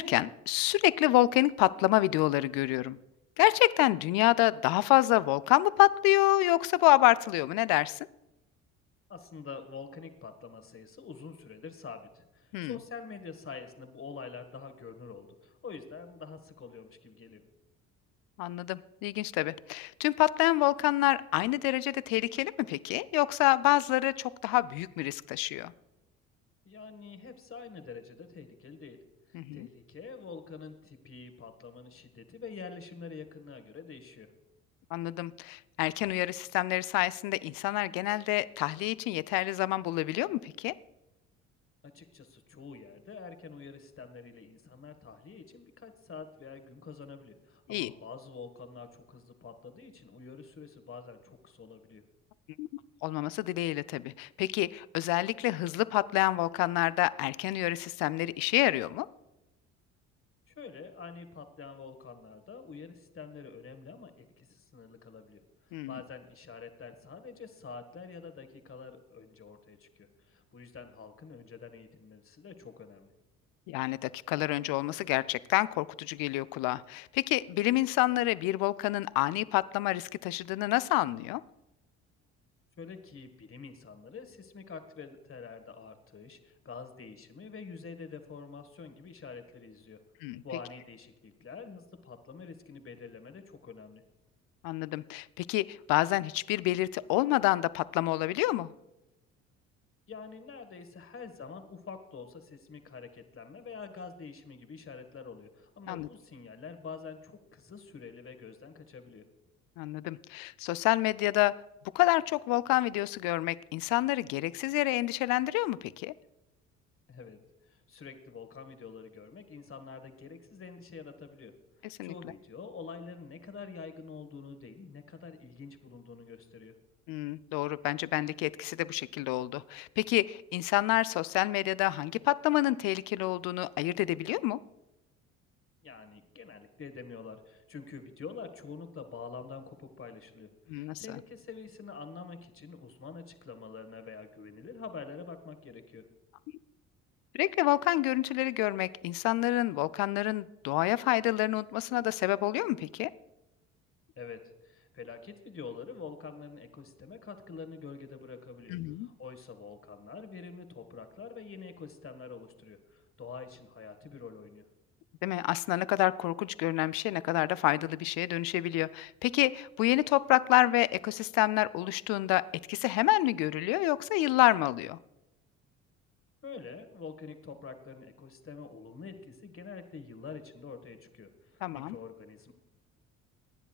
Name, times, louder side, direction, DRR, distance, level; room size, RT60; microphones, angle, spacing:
voice 1, 0.0-3.0 3.4-8.1 12.5-12.8 18.4-25.7 29.3-29.7 34.9-40.7 47.7-47.9 52.6-52.7 53.0-59.1 65.7-66.0 73.7-81.4 90.2-90.4 94.6-98.7 105.9-106.1 109.8-111.5 111.9-116.1 122.0-122.1 127.1-134.6 140.7-141.0 147.3-153.1 158.7-159.1 165.2-175.0 181.6-182.0, left 18 dB, 60° left, 18 dB, 0.5 m, -28 dB
voice 2, 9.1-17.4 26.6-29.0 29.3-34.3 41.9-52.0 60.5-73.1 82.8-90.0 90.2-94.0 100.1-109.3 117.1-121.5 121.8-126.7 135.8-146.0 154.2-164.6 176.4-182.5, left 5 dB, 30° left, 8 dB, 1.6 m, -46 dB
26.5 x 10.0 x 2.4 m, 0.96 s
hypercardioid pair, 55°, 40 cm